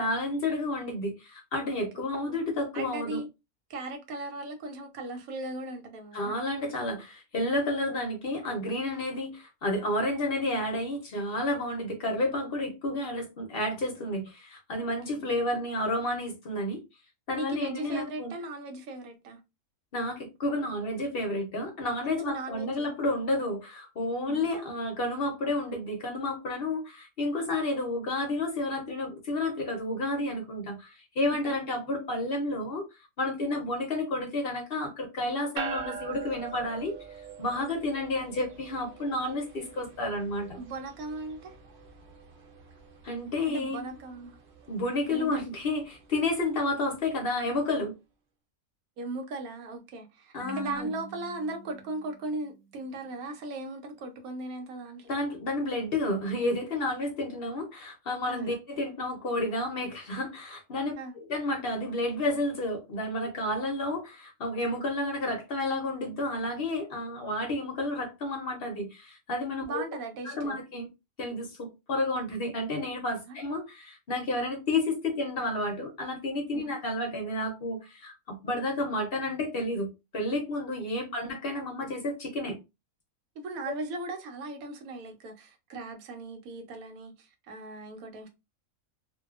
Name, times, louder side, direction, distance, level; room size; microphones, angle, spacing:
voice 1, 0.0-3.2 6.1-16.8 17.3-18.3 19.9-32.8 33.2-36.9 37.4-40.6 43.0-43.8 44.7-47.9 50.3-50.9 55.1-60.9 61.3-69.8 70.2-70.9 71.2-79.9 80.1-82.6, left 1 dB, 55° left, 0.7 m, -31 dB
voice 2, 1.7-2.0 2.7-3.3 3.7-6.3 14.8-15.2 17.3-19.4 22.0-23.0 24.3-24.5 31.5-31.6 40.5-41.6 43.5-44.4 45.1-45.5 49.0-55.2 58.2-58.6 60.9-61.1 69.6-70.6 73.3-73.4 76.5-76.8 81.3-81.4 83.4-88.3, right 2 dB, 85° right, 1.1 m, -38 dB
sound 1, 35.6-47.1, right 6 dB, 60° right, 0.8 m, -44 dB
Marimba xylophone / Wood, 50.4-53.1, right 4 dB, 80° left, 1.0 m, -47 dB
2.7 x 2.3 x 2.3 m
omnidirectional pair, 1.4 m